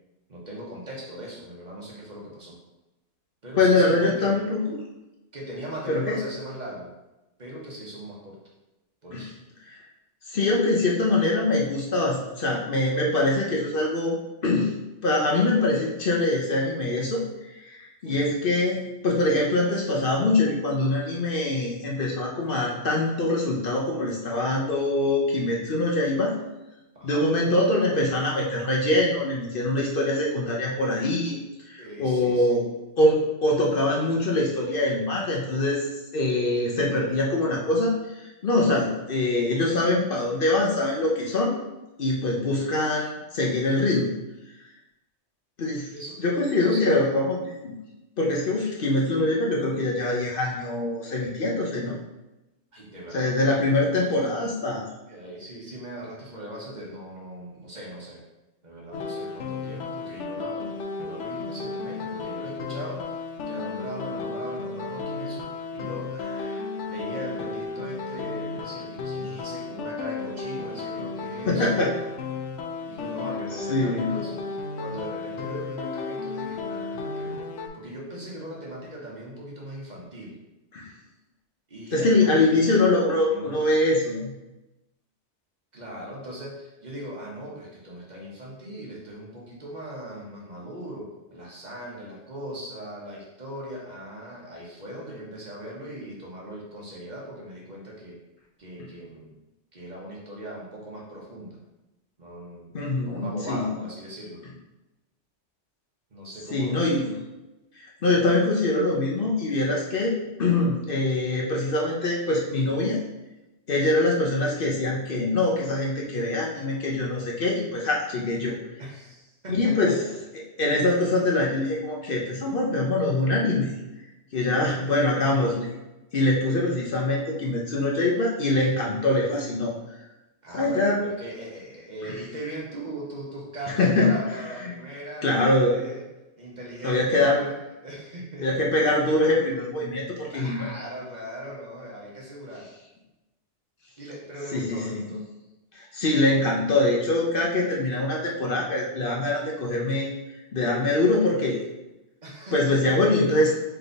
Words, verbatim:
No tengo contexto de eso, de verdad no sé qué fue lo que pasó. Pero Pues sí la sé verdad yo tampoco, que tenía material ¿pero para qué? hacerse más largo, pero que se hizo más corto, por eso. Sí, aunque en cierta manera me gusta bas o sea, me me parece que eso es algo, pa a mí me parece chévere de ese anime eso, y es que, pues, por ejemplo, antes pasaba mucho que cuando un anime empezaba como a dar tanto resultado como le estaba dando Kimetsu no Yaiba, de un Ajá. momento a otro le empezaban a meter relleno, le metían una historia secundaria por ahí, Eh, sí, o sí. o o tocaban mucho la historia del manga, entonces, eh, se perdía como la cosa. No, o sea, eh, ellos saben para dónde van, saben lo que son, y pues buscan seguir el ritmo. Pues, Eso yo considero eso que sí. va muy bien, porque es que, uf, Kimetsu no Yaiba yo creo que ya lleva diez años emitiéndose, ¿no? O Ay, de sea, verdad desde la primera que temporada hasta que ahí sí sí me agarraste fuera de base, te no no no sé no sé. De verdad no sé cuánto tiempo, porque yo la yo lo vi recientemente, porque yo la escuchaba, que la nombraban, la nombraban, la nombraban Kimetsu, y yo veía el bendito este, yo decía: "¿Qué quién es ese con una cara de cochino?", decía yo: "¿Qué es eso?". Y yo: "No, yo no voy a estar sí, viendo eso". Cuando de repente veo el primer capítulo dije: "Ah, pero", porque yo pensé que era una temática también un poquito más infantil, y es que ya al al después inicio uno vi lo uno que uno no. ve eso, ¿no? Claro, entonces yo digo, ah, no, pero es que esto no es tan infantil, esto es un poquito más, más maduro, la sangre, la cosa, la historia. Ah, ahí fue donde yo empecé a verlo y, y tomarlo en- con seriedad porque me di cuenta que, que, que, mm, que era una historia un poco más profunda, no, no Ujú, una bobada, sí, por así decirlo. No sé cómo sí, lo no, ves y tú. no, yo también considero lo mismo, y vieras que, eh, precisamente, pues, mi novia, ella era de las personas que decían que no, que esa gente que ve anime, que yo no sé qué, y pues, ah, llegué yo. Y pues, e en esas cosas de la yo le dije como que: "Pues, amor, veámonos un anime". Y ella: "Ah, bueno, hagámosle". Y le puse precisamente Kimetsu no Yaiba y le encantó, le fascinó. O sea, Ah, ella bueno, es que eh, eh, eh, elegiste bien tu- tu- tus cartas para, para la primera, claro, ¿viste? había que Inteligente, dar hombre. había que pegar duro ese primer movimiento porque si no Claro, claro, no, había que asegurar. Y le, pero le sí, sí, gustó, le sí. gustó. Sí, le encantó. De hecho, cada que terminaba una temporada, que le dan ganas de cogerme, de darme duro porque, pues, decía, bueno, y entonces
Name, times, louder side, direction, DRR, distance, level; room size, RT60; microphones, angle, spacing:
voice 1, 0.3-2.6 3.4-4.4 5.3-6.9 7.4-8.4 9.0-9.3 18.0-18.3 26.9-27.3 31.8-32.6 45.9-47.2 52.7-53.8 55.1-58.2 58.6-63.2 63.5-65.5 65.7-71.8 72.8-77.5 77.7-80.4 81.7-82.7 82.9-83.7 85.7-98.2 98.6-99.4 99.7-101.6 102.2-102.7 103.0-104.4 106.1-107.1 118.8-120.1 130.4-136.0 136.4-137.6 137.8-138.6 140.3-142.7 144.0-145.2 152.2-153.1, right 1 dB, 40° right, -4 dB, 1.1 m, -39 dB
voice 2, 3.6-4.8 5.9-6.2 9.1-9.3 10.3-14.2 14.4-14.7 15.0-17.2 17.5-26.3 27.0-31.4 31.7-32.6 33.0-35.8 36.1-41.5 42.0-44.1 45.6-45.9 46.2-47.7 48.2-52.0 53.1-54.8 71.5-71.9 73.7-74.1 80.7-80.9 81.9-84.3 102.7-103.7 106.5-107.1 108.0-113.0 113.7-118.6 119.5-119.9 120.6-123.7 124.3-125.7 126.1-129.7 130.5-131.0 132.0-132.1 133.8-134.1 134.6-134.7 135.2-135.8 136.8-137.4 138.4-140.7 144.5-145.1 145.7-150.1 150.5-151.6 152.5-153.5, left 2 dB, 55° left, -2 dB, 0.9 m, -23 dB
sound 1, 58.9-77.7, left 4 dB, 85° left, 0.9 m, -33 dB
3.9 x 3.4 x 3.9 m, 1.0 s
omnidirectional pair, 1.2 m